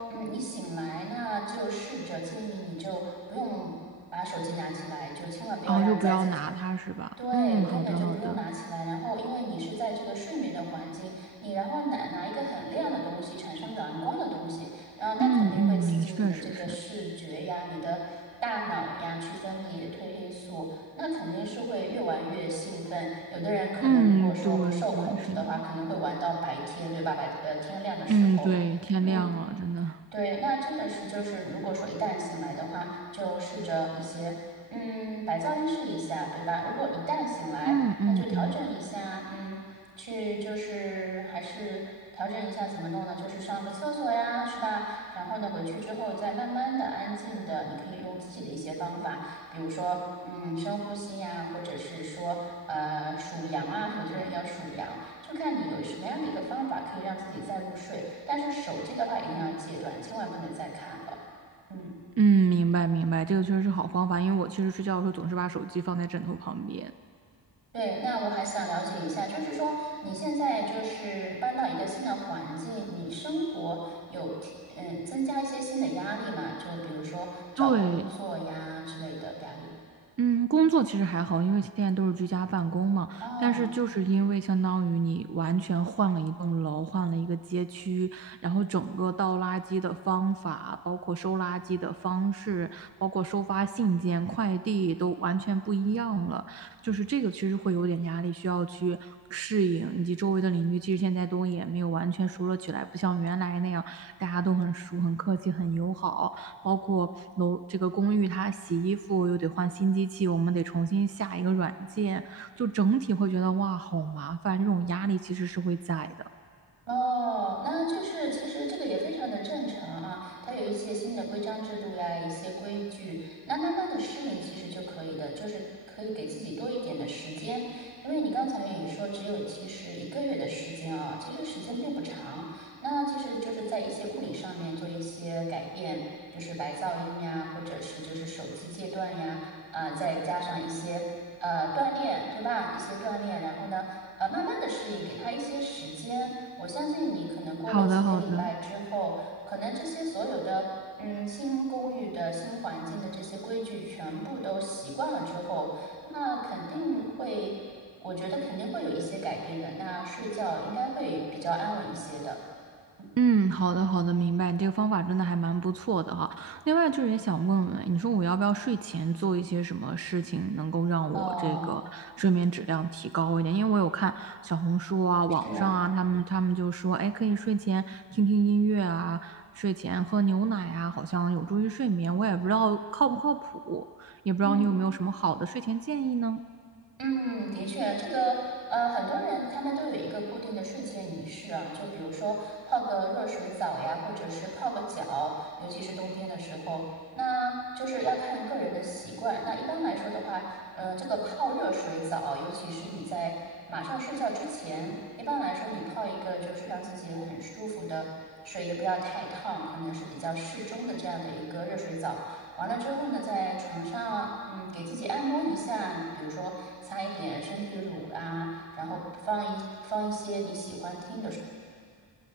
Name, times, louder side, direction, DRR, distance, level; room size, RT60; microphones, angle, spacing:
voice 1, 0.1-3.7 4.1-6.2 7.2-28.5 29.0-29.2 30.1-34.3 34.7-37.7 38.1-61.2 61.7-61.9 67.7-79.7 83.2-83.6 116.9-125.6 125.9-136.0 136.3-141.0 141.4-150.6 151.0-157.5 158.0-162.4 171.1-171.7 175.4-175.7 184.4-184.6 187.0-196.8 197.1-208.1 208.4-221.4, right 3 dB, 85° right, 1 dB, 6.9 m, -33 dB
voice 2, 5.7-8.4 15.2-16.8 23.8-25.6 28.1-30.0 37.6-38.5 62.2-66.9 77.6-78.1 80.2-116.1 147.7-148.5 163.2-186.4, right 6 dB, 35° right, 11 dB, 0.5 m, -27 dB
20.5 x 20.0 x 9.4 m, 2.1 s
wide cardioid pair, 145°, 45 cm